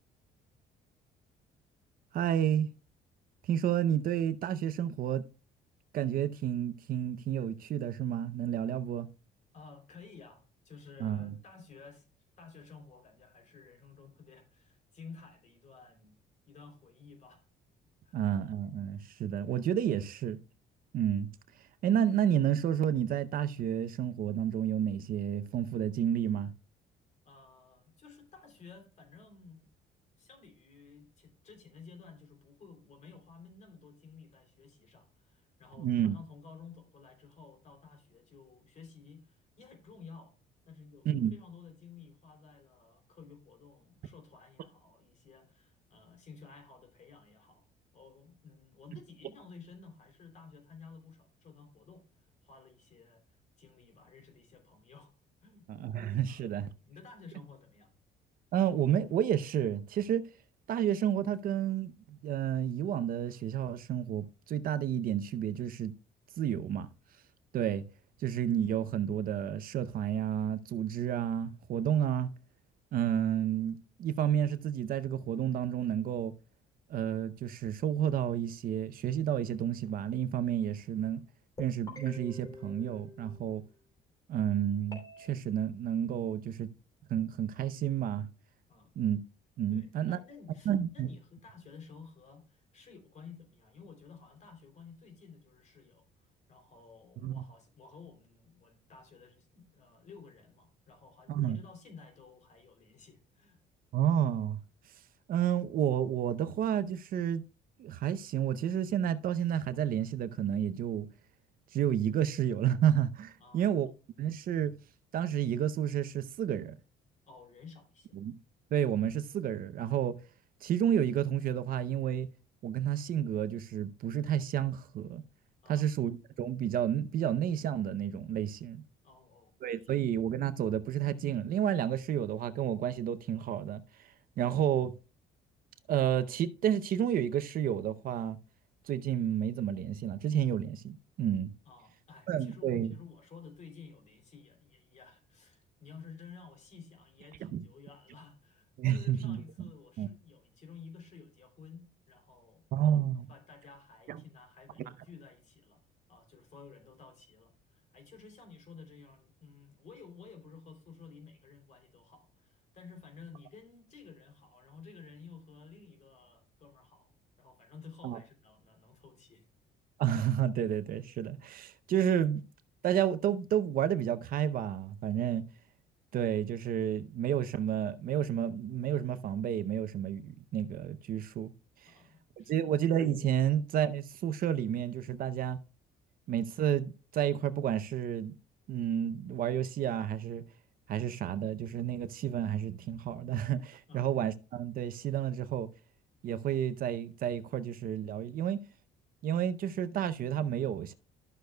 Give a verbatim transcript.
嗨，听说你对大学生活感觉挺挺挺有趣的，是吗？能聊聊不？啊，可以呀，就是嗯大学大学生活，感觉还是人生中特别精彩的一段一段回忆吧。嗯嗯嗯，是的，我觉得也是。嗯，哎，那那你能说说你在大学生活当中有哪些丰富的经历吗？呃，就是大学，反正相比于前之前的阶段，就是不会，我没有花那么多精力在学习上。然后刚刚嗯从高中走过来之后，到大学就学习也很重要，但是有非嗯常多的精力花在了课余活动、社团也好，一些呃兴趣爱好的培养也好。我嗯，我自己印象最深的还是大学参加了不少社团活动，花了一些精力吧，认识了一些朋友。嗯嗯，是的。啊，你的大学生活怎么样？嗯，我们我也是。其实大学生活它跟呃以往的学校生活最大的一点区别就是自由嘛。对，就是你有很多的社团呀、组织啊、活动啊。嗯，一方面是自己在这个活动当中能够，呃，就是收获到一些、学习到一些东西吧。另一方面也是能认识认识一些朋友，然后，嗯，确实能能够就是很很开心吧。啊，嗯嗯，对，那那那那你那那你和大学的时候和室友关系怎么样？因为我觉得好像大学关系最近的就是室友，然后我好像我和我们我大学的呃六个人嘛，然后好像一直嗯到现在都还有联系。哦。嗯，我我的话就是还行，我其实现在到现在还在联系的，可能也就只有一个室友了。因为我啊，我们是当时一个宿舍是四个人。哦，人少一些。对，我们是四个人，然后其中有一个同学的话，因为我跟他性格就是不是太相合，他是啊，属于那种比较比较内向的那种类型。哦哦，对，所以我跟他走的不是太近。另外两个室友的话，跟我关系都挺好的。然后，呃，其但是其中有一个室友的话，最近没怎么联系了，之前有联系。嗯啊，哎，其嗯，实我其对。实我说的最近有联系也也也，你要是真让我细想，也挺久远了。就是上一次我嗯，是有其中一个室友结婚，然后哦，把大家还天南海北都聚在一起了啊，就是所有人都到齐了。哎，确实像你说的这样，嗯，我有我也不是和宿舍里每个人关系都好，但是反正你跟这个人好，然后这个人又和另一个哥们儿好，然后反正最后还是能能能凑齐。啊，对对对，是的，就是大家都都玩的比较开吧，反正对，就是没有什么没有什么没有什么防备，没有什么与那个拘束。啊，我记我记得以前在宿舍里面，就是大家每次在一块儿，不管是嗯玩儿游戏啊，还是还是啥的，就是那个气氛还是挺好的。然后嗯晚上对熄灯了之后，也会在在一块儿就是聊，因为因为就是大学它没有。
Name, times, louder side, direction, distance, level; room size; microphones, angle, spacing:
voice 1, 2.1-2.7 3.4-5.2 5.9-9.1 11.0-11.3 18.1-20.4 20.9-21.3 21.8-26.5 35.8-36.2 41.1-41.3 55.7-56.7 58.5-60.2 60.7-65.9 66.4-66.9 67.5-67.8 68.2-72.3 72.9-76.3 76.9-81.2 81.6-83.6 84.3-86.7 87.1-88.3 89.0-89.2 89.6-90.2 90.7-91.1 97.2-97.4 101.3-101.6 103.9-104.6 105.3-107.4 107.8-111.1 111.7-113.9 114.2-114.7 115.1-116.8 118.1-118.3 118.7-120.2 120.6-122.3 122.6-125.2 125.7-128.8 129.6-134.9 135.9-138.4 138.9-141.5 142.3-142.9 147.4-147.6 148.8-149.7 150.0-150.1 152.7-153.3 154.1-154.2 168.0-168.2 170.0-172.4 172.8-175.4 176.1-181.5 181.8-181.9 182.4-185.6 186.3-188.3 188.7-190.4 190.9-195.7 196.2-198.6 199.2-200.9, right 10 dB, 60° right, 0.6 m, -31 dB
voice 2, 9.5-12.0 12.4-16.2 16.5-17.4 18.0-18.2 27.2-29.7 30.2-40.3 40.6-47.7 47.9-52.0 52.4-53.2 53.6-55.1 55.4-55.7 56.3-56.5 56.8-57.9 88.7-88.9 89.7-103.6 113.4-113.8 117.3-118.2 125.6-125.9 129.0-129.6 129.8-130.1 141.6-152.6 153.3-155.8 156.1-167.1 167.4-169.5 181.9-182.7 193.9-194.1, left 5 dB, 45° left, 3.0 m, -53 dB
sound 1, 81.6-83.7 84.9-85.3, left 2 dB, 20° left, 3.0 m, -48 dB
13.0 x 6.5 x 2.2 m
cardioid pair, 110°, 17 cm